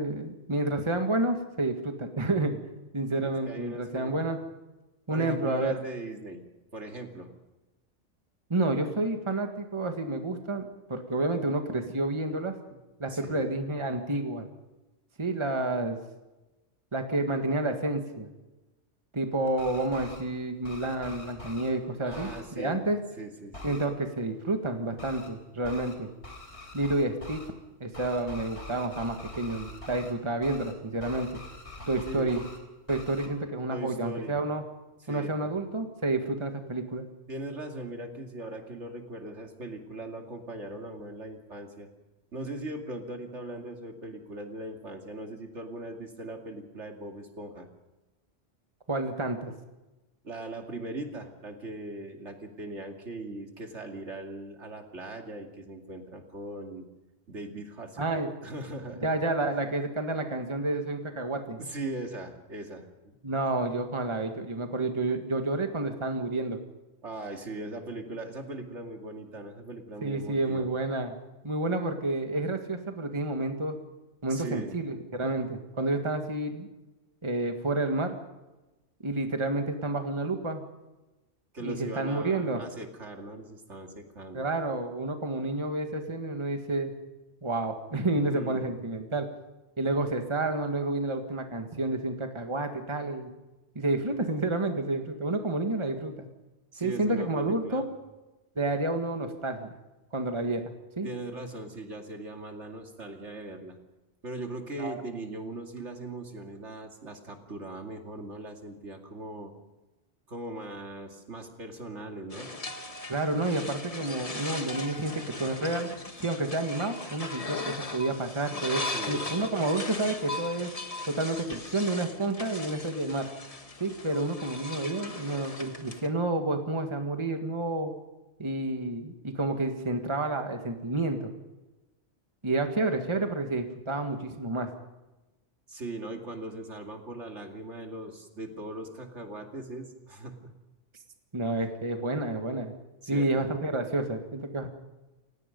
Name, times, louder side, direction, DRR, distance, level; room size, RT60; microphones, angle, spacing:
voice 1, 0.0-2.7 2.9-4.4 5.1-5.8 8.5-10.6 10.9-12.5 13.0-14.5 15.2-16.0 16.9-18.3 19.1-23.0 23.6-26.1 26.7-27.4 27.8-31.4 31.9-32.4 32.9-34.6 35.1-37.1 48.9-49.5 58.0-58.3 59.0-61.6 63.2-66.6 70.0-71.2 71.4-73.8 74.2-76.7 77.2-78.2 79.0-80.6 81.6-82.6 84.3-86.9 87.4-89.3 89.8-93.3 93.8-96.1 96.8-97.8 98.6-99.7 100.1-100.6 101.0-101.1 104.8-105.0 113.1-115.9 116.2-120.7 121.1-123.3 123.8-127.9 128.4-131.3 132.4-134.7 141.3-142.7 143.1-144.7, right 2 dB, 25° right, 5 dB, 1.8 m, -29 dB
voice 2, 3.2-4.2 5.1-6.4 6.7-7.3 13.1-13.5 22.0-22.9 23.2-23.8 32.1-32.5 33.7-34.4 35.0-35.5 37.3-41.9 42.3-47.7 50.2-56.9 57.3-59.0 61.6-63.2 67.0-70.7 74.3-74.8 81.5-84.5 88.3-88.8 96.7-97.9 101.0-103.8 104.2-109.5 110.3-112.6 118.9-119.3 135.7-140.5 141.6-141.7 143.0-143.6, right 2 dB, 65° right, 3 dB, 2.7 m, -40 dB
sound 1, 19.5-20.2 20.6-21.7 22.1-22.4 23.5-23.9 25.0-25.3 25.6-25.9 26.2-27.5 27.9-30.1 30.4-30.7 31.0-32.6 32.9-33.3, left 2 dB, 60° left, 4.2 m, -44 dB
sound 2, 112.3-126.1, left 2 dB, 30° left, 1.4 m, -39 dB
29.0 x 17.0 x 5.3 m, 1.1 s
omnidirectional pair, 1.3 m